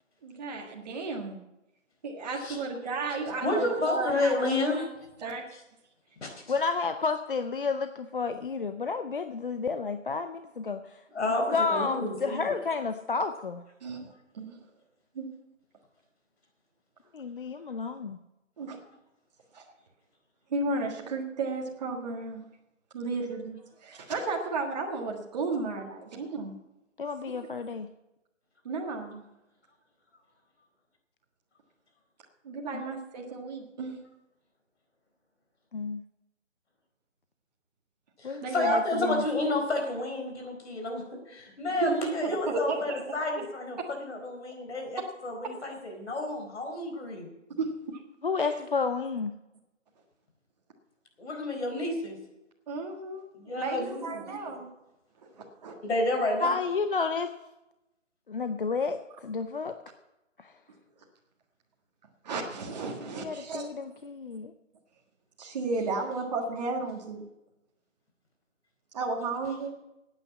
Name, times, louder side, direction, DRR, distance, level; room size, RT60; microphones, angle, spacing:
voice 1, 0.2-1.4 2.0-4.9 5.2-5.4 13.8-14.6 15.1-15.3 18.6-18.8 19.5-19.6 20.5-22.4 22.9-26.5 28.6-29.3 32.4-34.0 38.4-38.8 41.8-43.0 43.8-43.9 47.6-47.7 48.4-48.5 51.5-51.6 52.7-54.7 55.4-55.7 62.2-63.7 65.4-67.3 68.9-69.7, right 3 dB, 35° right, -1 dB, 1.7 m, -33 dB
voice 2, 3.4-4.8 6.2-6.3 11.1-12.5 17.5-17.6 38.2-47.3 51.2-52.2 53.4-54.2 55.8-56.6, left 2 dB, 60° left, 3 dB, 4.4 m, -30 dB
voice 3, 6.5-11.0 11.5-13.6 17.1-18.2 27.0-27.9 32.7-32.8 35.7-36.0 38.2-39.2 48.2-49.3 56.4-57.3 58.3-59.7 60.4-60.5 63.1-64.5, left 4 dB, 45° left, 9 dB, 0.6 m, -31 dB
11.5 x 9.0 x 8.3 m, 0.94 s
figure-of-eight pair, 160°, 38 cm